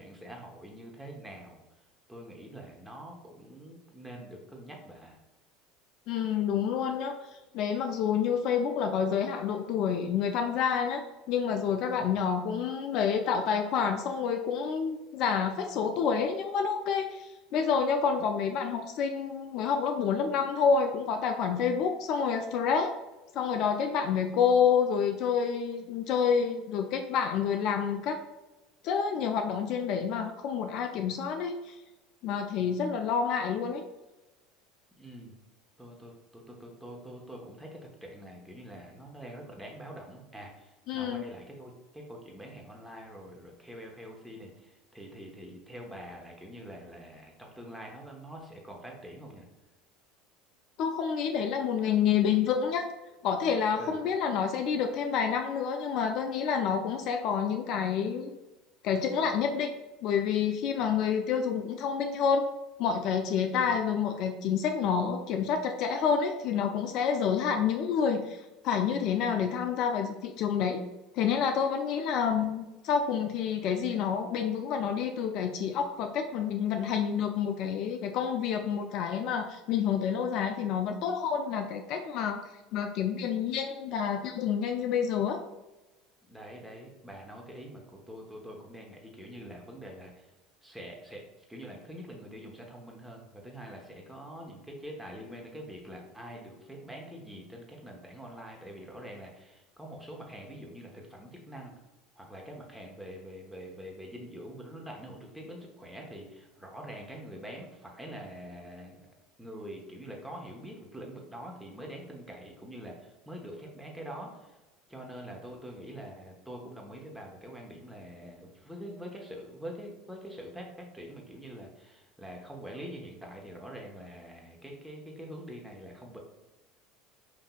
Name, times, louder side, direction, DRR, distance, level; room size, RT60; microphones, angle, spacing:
voice 1, 0.0-1.6 2.1-5.2 11.9-12.2 35.0-35.4 35.8-49.5 53.8-54.0 60.8-61.0 63.6-63.7 86.3-90.3 90.6-91.2 91.5-101.7 102.1-109.0 109.4-114.6 114.9-126.2, equal, 5° right, -1 dB, 1.1 m, -45 dB
voice 2, 6.1-7.2 7.5-11.0 11.3-22.9 23.3-28.2 28.8-31.8 32.2-33.8 40.9-41.2 50.8-52.9 53.2-58.3 58.8-59.7 60.0-62.4 62.8-70.8 71.1-82.4 82.7-85.4, left 7 dB, 55° left, 6 dB, 0.4 m, -28 dB
5.8 x 2.7 x 2.3 m, 1.1 s
hypercardioid pair, 80°, 0 cm